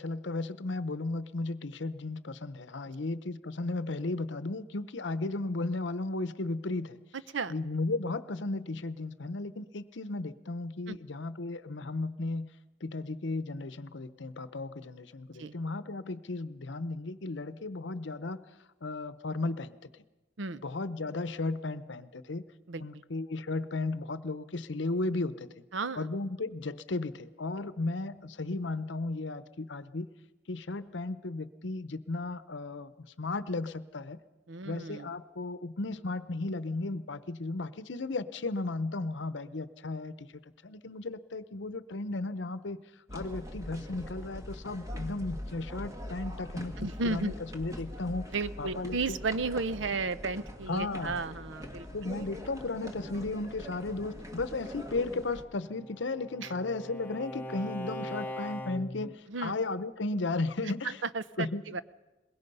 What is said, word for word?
अच्छा लगता है। वैसे तो मैं बोलूँगा कि मुझे टी-शर्ट, जीन्स पसंद है। हाँ, ये चीज़ पसंद है मैं पहले ही बता दूँ क्योंकि आगे जो मैं बोलने वाला हूँ वो इसके विपरीत है। अच्छा। इ मुझे बहुत पसंद है टी-शर्ट, जीन्स पहनना लेकिन एक चीज़ मैं देखता हूँ हुँ, कि जहाँ पे म हम अपने पिताजी के जनरेशन को देखते हैं, पापाओं के जनरेशन को जी। देखते हैं, वहाँ पे आप एक चीज़ ध्यान देंगे कि लड़के बहुत ज़्यादा अ, फॉर्मल पहनते थे। हुँ, बहुत ज़्यादा शर्ट पैंट पहनते थे। बिल्कुल। उनकी शर्ट पैंट बहुत लोगों के सिले हुए भी होते थे और हाँ, वो उन पे जचते भी थे और मैं सही मानता हूँ ये आज की आज भी कि शर्ट पैंट पे व्यक्ति जितना अ, स्मार्ट लग सकता है, वैसे हुँ, आप उतने स्मार्ट नहीं लगेंगे बाकी चीज़ों में। बाकी चीज़ें भी अच्छी है मैं मानता हूँ, हाँ, बैगी अच्छा है, टी-शर्ट अच्छा है, लेकिन मुझे लगता है कि वो जो ट्रेंड है ना जहाँ पे हर व्यक्ति घर से निकल रहा है तो सब एकदम ज शर्ट पैंट तक मैं कुछ पुरानी तस्वीरें देखता हूँ, बिल्कुल, पापा लोग के क्रीज़ बनी हुई है पैंट की। हाँ। हाँ, हाँ, तो बिल्कुल। मैं देखता हूँ पुराने तस्वीरें उनके सारे दोस्त बस ऐसे ही पेड़ के पास तस्वीर खिंचाए लेकिन सारे ऐसे लग रहे हैं कि कहीं एकदम शर्ट पैंट पहन के हुँ, आए अभी कहीं जा रहे हैं। कोई सच्ची बात।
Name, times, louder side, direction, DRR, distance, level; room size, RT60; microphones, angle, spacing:
voice 1, 0.0-7.0 7.5-12.5 12.8-18.4 18.8-19.9 20.6-22.4 22.8-25.5 26.0-30.1 30.5-34.2 34.6-40.3 40.6-42.8 43.1-48.3 48.6-49.2 50.7-51.2 51.9-61.0 61.4-61.8, left 2 dB, 70° left, 14 dB, 0.8 m, -35 dB
voice 2, 22.7-23.0 25.7-26.1 34.5-35.1 46.8-47.4 48.3-52.3 56.4-56.5 59.3-59.6 60.8-61.8, right 3 dB, 75° right, 15 dB, 0.7 m, -34 dB
sound 1, 43.1-55.4, equal, 15° right, 1.5 m, -43 dB
Bowed string instrument, 55.6-59.2, equal, 10° left, 0.9 m, -41 dB
22.5 x 21.5 x 5.5 m, 1.1 s
head